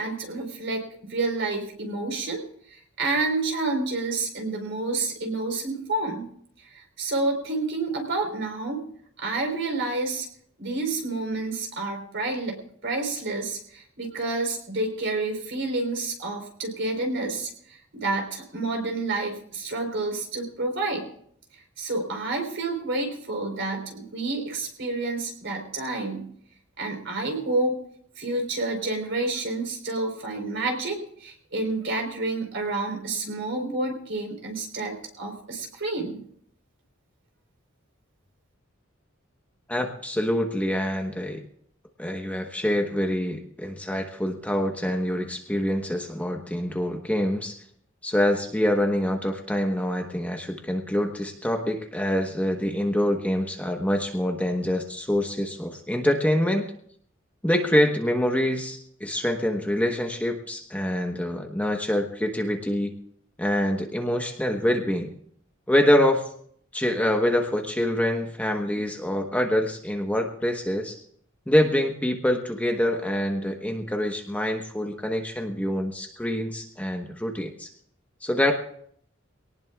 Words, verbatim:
and reflect real life emotion and challenges in the most innocent form. So, thinking about now, I realize these moments are pri- priceless because they carry feelings of togetherness that modern life struggles to provide. So I feel grateful that we experienced that time, and I hope future generations still find magic in gathering around a small board game instead of a screen. Absolutely, and uh, uh, you have shared very insightful thoughts and your experiences about the indoor games. So, as we are running out of time now, I think I should conclude this topic as uh, the indoor games are much more than just sources of entertainment. They create memories, strengthen relationships, and uh, nurture creativity and emotional well-being, whether of chi- uh, whether for children, families, or adults in workplaces. They bring people together and encourage mindful connection beyond screens and routines. So that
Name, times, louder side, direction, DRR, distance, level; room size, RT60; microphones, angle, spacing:
voice 1, 0.0-2.4 2.7-6.3 6.6-8.9 9.2-10.3 10.6-17.5 17.9-21.1 21.8-26.3 26.8-27.8 28.2-36.2, right 2 dB, 60° right, 3 dB, 4.2 m, -29 dB
voice 2, 39.7-41.4 42.0-47.6 48.0-56.7 57.4-62.9 63.4-65.1 65.7-66.3 66.7-71.0 71.5-77.7 78.2-78.5, left 1 dB, 5° left, 3 dB, 1.1 m, -25 dB
23.5 x 18.5 x 2.4 m, 0.64 s
head